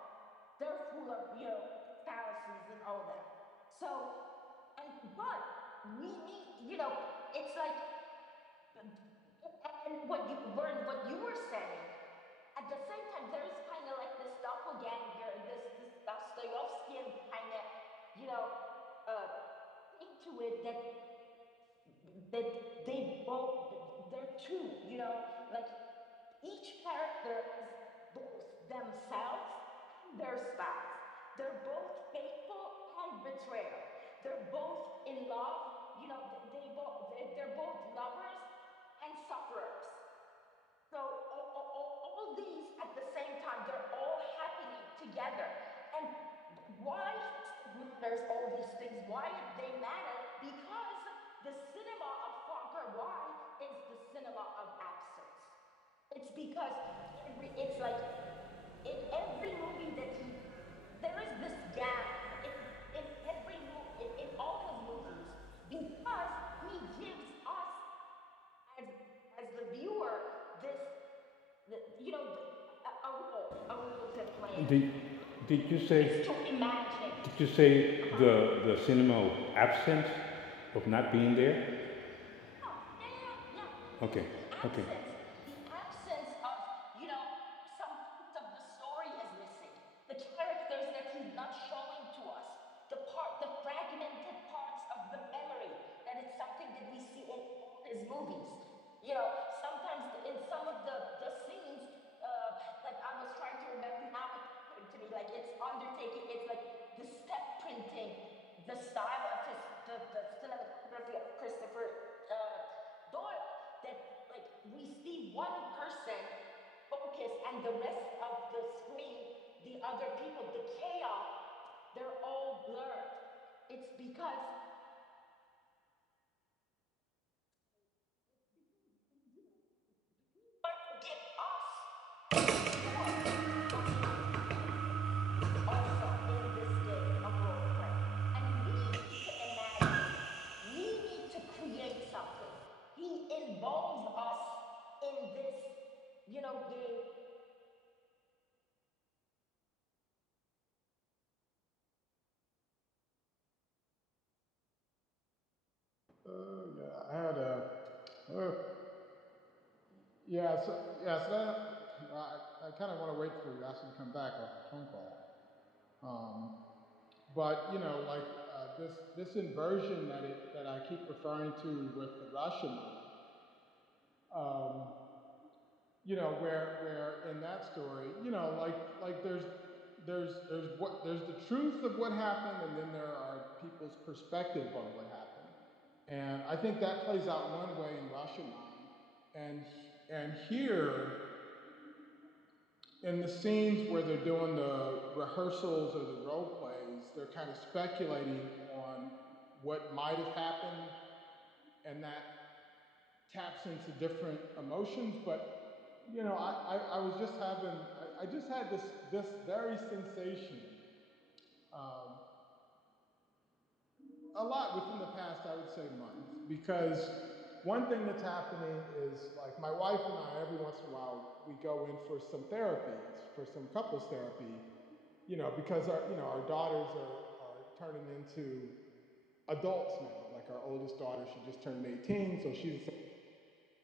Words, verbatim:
they're full of, you know, fallacies and all that. So, and, but, we need, you know, it's like, and what you learned, what you were saying, at the same time, there's kind of like this doppelganger, this, this Dostoevskian kind of, you know, uh, thing to it that, that they both, they're two, you know, like each character is both themselves and their spouse. They're both faithful and betrayal. They're both in love, you know, they, they both, they're both lovers and sufferers. So all, all, all these at the same time, they're all happening together. And why there's all these things, why they matter? Because the cinema of Fong Kar-wai is the cinema of absence. It's because every, it's like in every movie that he, there is this gap in, in every movie, in, in all his movies, because he gives us as as the viewer this, the, you know, a, a role, a role to play. Did, did you say? It's to imagine. Did you say the the cinema of absence, of not being there? Oh, yeah, yeah, yeah. Okay, the okay. Absence, the absence of, you know, some part of the story is missing. The characters that he's not showing to us, the part, the fragmented parts of the memory. That it's something that we see in all his movies. You know, sometimes in some of the, the scenes, uh, like I was trying to remember now, to me, like it's undertaking, it's like the step printing, the style of his, the, the cinematography of Christopher uh, Doyle, that like we see one person focus and the rest of the screen, the other people, the chaos, they're all blurred. It's because involves us in this, you know, game. Uh, yeah, I had a, uh, yeah, so, yeah, so then I, I kind of want to wait for you actually to come back off the phone call. Um, but, you know, like uh, this, this inversion that, it, that I keep referring to with the Rashomon, Um, you know, where where in that story, you know, like like there's there's there's what there's the truth of what happened, and then there are people's perspective on what happened, and I think that plays out one way in Rashomon, and and here in the scenes where they're doing the rehearsals or the role plays, they're kind of speculating on what might have happened, and that taps into different emotions. But you know, I, I, I was just having, I, I just had this this very sensation um, a lot within the past, I would say, month, because one thing that's happening is, like, my wife and I, every once in a while, we go in for some therapy, for some couples therapy, you know, because our, you know, our daughters are, are turning into adults now. Like our oldest daughter, she just turned eighteen, so she's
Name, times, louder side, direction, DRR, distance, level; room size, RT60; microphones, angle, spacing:
voice 1, 0.6-1.7 2.1-3.2 3.7-4.1 4.8-5.4 5.8-6.9 7.3-7.7 8.7-8.9 9.4-11.9 12.5-17.7 18.1-18.5 19.1-19.3 19.9-20.8 22.0-22.5 22.8-25.7 26.4-27.7 28.1-29.4 29.9-30.8 31.4-34.8 35.1-35.6 35.9-38.4 39.0-39.7 40.9-46.1 46.5-47.3 47.6-51.0 51.4-53.3 53.6-55.3 56.1-56.8 57.1-58.0 58.8-60.4 60.9-62.7 62.9-65.3 65.6-66.3 66.6-67.7 68.7-68.9 69.3-70.2 70.5-70.8 71.7-72.4 72.8-74.7 75.2-77.2 78.1-78.3 82.6-83.7 84.0-85.1 85.4-86.6 86.9-87.3 87.7-88.0 88.3-89.7 90.1-92.5 92.9-95.7 96.1-98.6 99.0-101.8 102.2-104.4 104.7-106.6 106.9-108.1 108.6-111.9 112.3-112.6 113.1-113.5 113.8-114.0 114.3-116.3 116.9-119.3 119.6-121.2 121.9-123.1 123.7-124.4 129.3-129.4 130.4-131.8 132.2-133.3 133.7-134.7 135.7-140.1 140.6-142.6 143.0-144.6 145.0-145.6 146.3-147.0, left 2 dB, 20° left, -1 dB, 1.9 m, -44 dB
sound 1, 56.8-67.0, right 2 dB, 50° right, 2.3 m, -55 dB
voice 2, 74.5-76.1 77.4-82.6 83.2-84.9 85.5-85.8, left 8 dB, 45° left, 4 dB, 0.6 m, -31 dB
sound 2, 132.3-141.0, right 6 dB, 35° right, 0.5 m, -36 dB
voice 3, 156.2-157.6 158.1-158.9 159.9-161.6 161.9-165.2 166.0-166.5 167.1-173.1 174.3-174.9 175.4-175.5 176.0-179.5 180.0-185.5 186.1-188.9 189.3-191.2 191.7-191.9 192.2-192.3 193.0-199.1 199.5-201.0 201.8-202.3 203.3-205.4 206.0-210.8 211.7-212.2 214.0-224.6 225.2-228.8 229.5-232.9, equal, 5° right, 0 dB, 0.9 m, -40 dB
16.0 x 14.5 x 2.6 m, 2.6 s
figure-of-eight pair, 70°, 0 cm